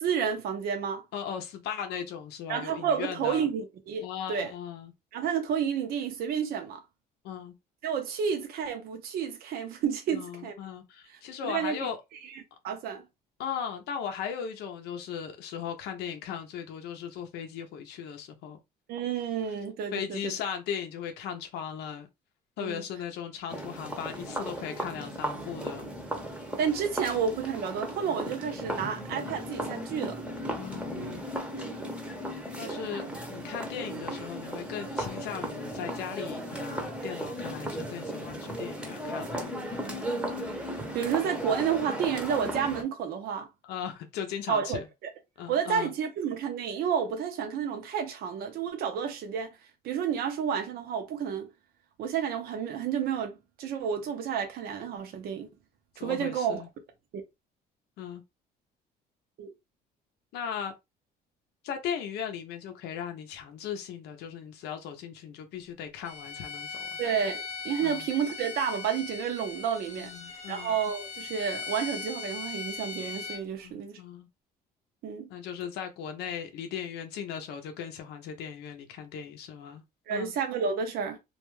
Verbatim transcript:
私人房间吗？哦哦 ，SPA 那种是吧？然后它会有个投影仪，对，嗯、然后它那个投影仪你电影随便选嘛，嗯，所以我去一次看一部，去一次看一部，去一次看一部。嗯嗯、其实我还有划算。嗯，但我还有一种就是时候看电影看的最多，就是坐飞机回去的时候。嗯，对，飞机上电影就会看穿了，特别是那种长途航班，一次都可以看两三部的。但之前我会看比较多，后面我就开始拿 iPad 自己下剧了。但是你看电影的时候，你会更倾向于在家里拿电脑看，还是更喜欢去电影院看？嗯。比如说在国内的话，电影院在我家门口的话，啊、呃，就经常去。哦、我在家里其实不怎么看电影，嗯、因为我不太喜欢看那种太长的，就我找不到时间。比如说你要是晚上的话，我不可能，我现在感觉我很很久没有，就是我坐不下来看两个小时的电影，除非就是跟我。嗯。那在电影院里面就可以让你强制性的，就是你只要走进去，你就必须得看完才能走、啊。对，因为它那个屏幕特别大嘛，把你整个人拢到里面。然后就是玩手机的话，感觉会很影响别人，所以就是那个什么，嗯，那就是在国内离电影院近的时候，就更喜欢去电影院里看电影，是吗？嗯，下个楼的事儿。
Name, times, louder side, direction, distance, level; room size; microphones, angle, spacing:
voice 1, 0.0-1.0 2.5-4.5 5.1-6.8 7.8-10.5 11.1-11.9 12.6-13.0 18.9-20.2 22.6-22.8 26.6-30.2 31.5-31.8 32.6-32.9 40.9-43.5 44.5-45.1 45.5-49.5 49.8-51.5 52.0-55.5 56.0-56.6 59.4-59.5 67.0-70.1 70.5-74.0 75.0-75.3 80.1-81.2, right 7 dB, 65° right, 0.6 m, -30 dB
voice 2, 1.1-3.5 4.0-4.9 7.2-7.5 10.1-12.0 13.4-18.6 19.9-22.1 22.6-25.9 30.5-31.2 32.6-39.5 43.6-44.9 45.4-45.9 56.0-56.7 58.0-58.2 60.3-60.7 61.6-67.0 67.8-68.1 70.0-70.7 73.5-74.3 75.3-79.8 80.1-80.3, left 8 dB, 80° left, 0.6 m, -37 dB
sound 1, 23.5-42.8, equal, 5° right, 0.7 m, -36 dB
Bowed string instrument, 66.0-73.4, left 5 dB, 40° left, 0.8 m, -39 dB
2.3 x 2.2 x 3.0 m
cardioid pair, 110°, 17 cm